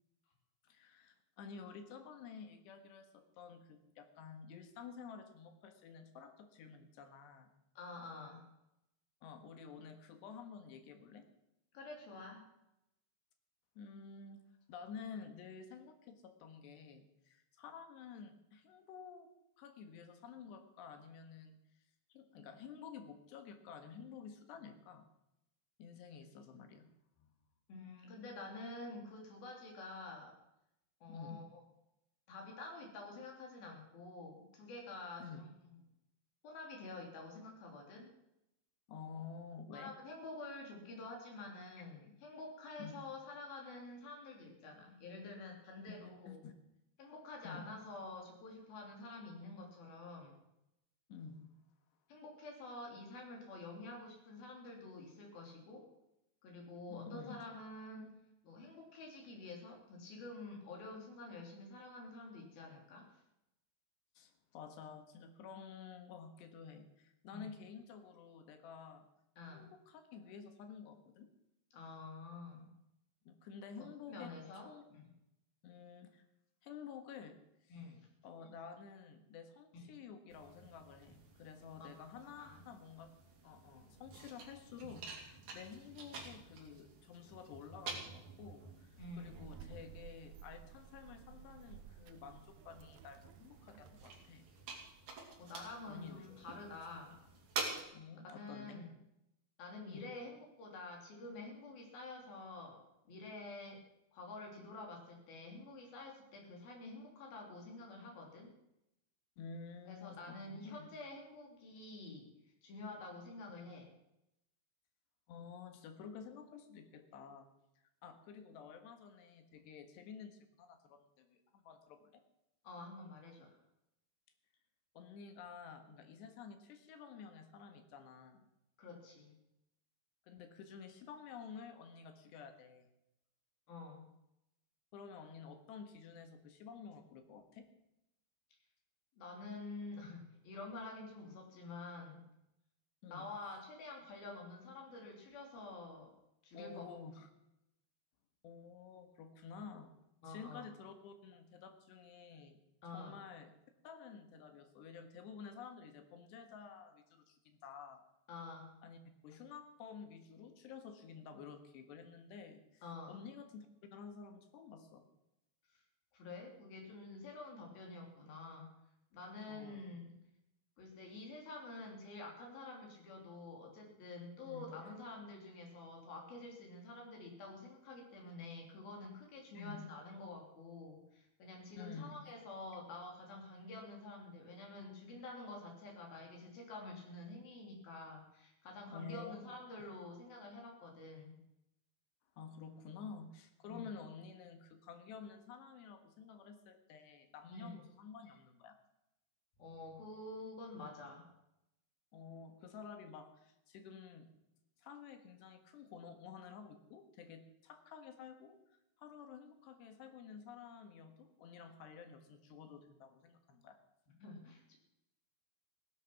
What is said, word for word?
아니, 우리 저번에 얘기하기로 했었던 그 약간 일상생활에 접목할 수 있는 철학적 질문 있잖아. 아, 아. 어, 우리 오늘 그거 한번 얘기해 볼래? 그래, 좋아. 음, 나는 늘 생각했었던 게 사람은 행복하기 위해서 사는 걸까? 아니면은, 행- 그러니까 행복이 목적일까? 아니면 행복이 수단일까? 인생에 있어서 말이야. 음, 근데 나는 그 두 가지가, 어, 음, 답이 따로 있다고 생각하진 않고, 두 개가 좀 음. 혼합이 되어 있다고 생각하거든. 어, 왜? 사람은 행복을 줬기도 하지만은, 행복해서 음, 살아가는 사람들도 있잖아. 예를 들면 반대로, 행복하지 음, 않아서 죽고 싶어 하는 사람이 있는 것처럼, 음, 행복해서 이 삶을 더 영위하고 싶은 사람들도 있을 것이고, 그리고 어떤 음, 사람은 뭐 행복해지기 위해서 더 지금 어려운 순간을 열심히 살아가는 사람도 있지 않을까? 맞아. 진짜 그런 거 같기도 해. 나는 음, 개인적으로 내가 아, 행복하기 위해서 사는 거 같거든? 아, 근데 어떤 행복의 면에서? 총, 음, 음, 행복을, 음, 어, 나는 내 음, 성취욕이라고 생각을 해. 그래서 아, 내가 그렇구나. 하나하나 뭔가, 어, 어, 성취를 할수록 내 행복의 그 점수가 더 올라가는 것 같고, 그리고 음, 되게 알찬 삶을 산다는 그 만족감이 날 더 행복하게 하는 것 같아. 어, 나랑은 언니는? 좀 다르다. 어, 어떤데? 나는, 나는 응, 미래의 행복보다 지금의 행복이 쌓여서 미래의 과거를 뒤돌아봤을 때 행복이 쌓였을 때 그 삶이 행복하다고 생각을 하거든. 그래서 음, 나는 아, 현재의 행복이 중요하다고 생각을 해. 아, 진짜 그렇게 생각할 수도 있겠다. 아, 그리고 나 얼마 전에 되게 재밌는 질문 하나 들었는데 왜 한번 들어볼래? 어, 한번 말해줘. 언니가, 그러니까 이 세상에 칠십억 명의 사람이 있잖아. 그렇지. 근데 그 중에 십억 명을 언니가 죽여야 돼. 어. 그러면 언니는 어떤 기준에서 그 십억 명을 고를 것 같아? 나는 이런 말 하긴 좀 무섭지만 응. 나와 최대한 관련 없는 사람들을 추려서 죽일 것 같아. 오, 오, 그렇구나. 어, 지금까지 어, 들어본 대답 중에 어, 정말 색다른 대답이었어. 왜냐면 대부분의 사람들이 이제 범죄자 위주로 죽인다. 어, 아니면 뭐 흉악범 위주로 추려서 죽인다. 뭐 이렇게 얘기를 했는데, 어. 언니 같은 답변을 하는 사람은 처음 봤어. 그래? 그게 좀 새로운 답변이었구나. 어, 나는 글쎄, 이 세상은 제일 악한 사람을 죽여도 어쨌든 또 음, 남은 사람들 중에서 더 악해질 수 있는 사람들이 있다고 생각하기 때문에 그거는 크게 음, 중요하진 않은 것 같고, 그냥 지금 음, 상황에서 나와 가장 관계없는 사람들, 왜냐면 죽인다는 것 자체가 나에게 죄책감을 주는 행위이니까 가장 관계없는 어, 사람들로 생각을 해봤거든. 아, 그렇구나. 그러면 음, 언니는 그 관계없는 사람이라고 생각을 했을 때 음, 남녀노소 상관이 없는 거야? 어, 그건 맞아. 어, 그 사람이 막 지금 사회에 굉장히 큰 공헌을 하고 있고 되게 착하게 살고 하루하루 행복하게 살고 있는 사람이어도 언니랑 관련이 없으면 죽어도 된다고 생각하는 거야?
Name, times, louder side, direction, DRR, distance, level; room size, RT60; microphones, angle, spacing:
voice 1, 0.6-7.5 9.2-11.3 13.8-14.4 14.7-19.3 19.6-21.6 22.1-25.1 25.8-26.9 27.2-27.4 31.1-31.5 35.2-35.4 38.9-39.9 42.8-43.1 45.9-46.0 46.3-46.5 47.4-47.7 51.1-51.6 56.9-57.5 64.2-69.1 69.5-71.3 73.3-74.8 75.6-76.3 76.6-77.8 78.2-83.1 83.4-94.5 95.9-96.3 97.9-98.9 99.9-100.1 109.4-110.9 115.3-117.5 118.0-122.2 125.0-128.5 130.3-132.9 134.9-137.7 143.0-143.3 146.5-147.3 148.4-149.9 150.3-152.6 152.9-153.5 153.8-158.0 158.8-165.1 169.5-169.9 174.5-175.0 179.6-179.9 181.7-182.4 188.9-189.4 192.4-198.8 202.1-204.4 204.8-208.6 209.0-213.8, left 6 dB, 85° left, 7 dB, 3.7 m, -51 dB
voice 2, 7.7-8.5 11.7-12.5 27.7-30.3 31.0-31.6 32.3-35.8 36.4-38.1 39.7-46.4 47.0-50.4 52.1-55.9 56.4-63.1 67.3-67.5 69.4-69.7 71.7-72.7 74.1-75.1 77.7-78.0 79.7-79.9 81.8-81.9 82.4-82.6 89.0-89.5 95.4-97.2 98.2-98.9 99.6-103.8 104.1-108.5 109.9-112.3 112.6-113.9 122.6-123.6 128.8-129.4 133.7-134.1 139.2-142.2 143.1-146.1 146.4-146.8 150.2-150.7 152.8-153.2 158.3-158.8 162.8-163.2 165.7-165.8 166.1-168.7 169.1-170.2 170.8-191.4 193.7-193.9 197.5-197.8 199.6-201.3 214.2-214.8, left 3 dB, 60° left, 0 dB, 5.1 m, -49 dB
sound 1, 80.3-97.8, right 4 dB, 50° right, 4.3 m, -50 dB
Child speech kid speaking, 89.0-94.2, right 9 dB, 80° right, 2.1 m, -56 dB
16.5 x 11.5 x 6.1 m, 0.85 s
omnidirectional pair, 4.8 m